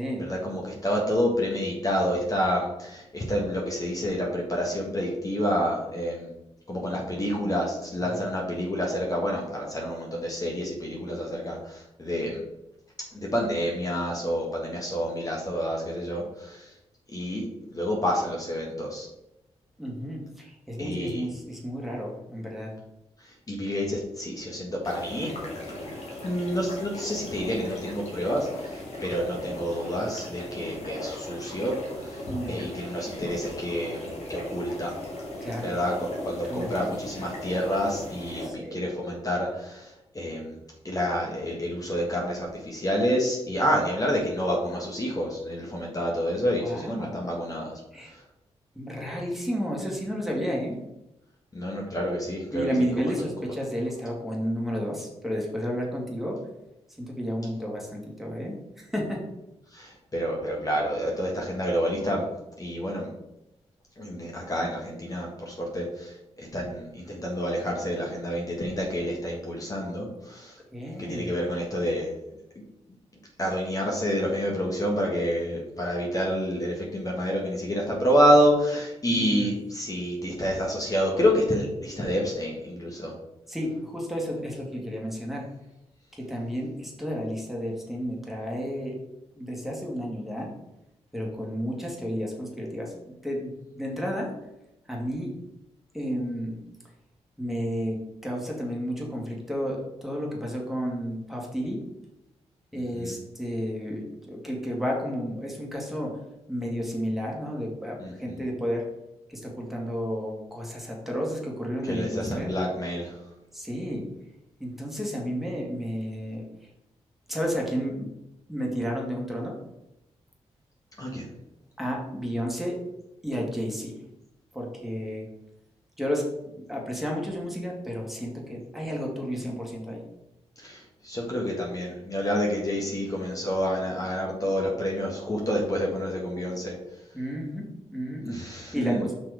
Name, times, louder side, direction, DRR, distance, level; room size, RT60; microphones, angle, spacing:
voice 1, 0.2-6.3 6.7-12.4 13.1-16.7 17.1-19.1 20.8-21.2 23.2-25.3 26.2-34.9 35.6-40.6 40.8-47.7 48.1-48.2 51.5-52.7 59.7-62.3 62.6-63.1 64.0-70.6 71.0-72.1 73.4-83.1 102.7-103.2 108.0-108.4 111.8-113.2 121.0-121.3 130.6-136.7 138.2-139.0, equal, 30° left, -1 dB, 1.5 m, -28 dB
voice 2, 19.8-22.7 32.3-32.7 35.4-35.8 36.5-37.0 38.4-38.8 46.6-47.1 47.9-48.1 48.8-50.8 52.5-56.4 57.0-59.2 70.7-71.3 79.1-79.5 83.5-85.4 86.1-89.0 89.3-90.5 91.1-92.9 93.2-94.3 94.9-95.3 95.9-96.6 97.4-101.8 102.7-106.2 106.5-108.9 109.3-112.5 113.5-114.0 114.6-116.5 117.3-118.1 118.5-119.6 121.8-122.8 123.2-124.0 124.5-125.2 126.0-130.0 137.1-138.3 138.7-139.1, equal, ahead, -2 dB, 2.0 m, -32 dB
sound 1, 24.8-38.5, left 1 dB, 70° left, 2.1 m, -38 dB
6.0 x 4.4 x 5.0 m, 0.88 s
cardioid pair, 85°, 12 cm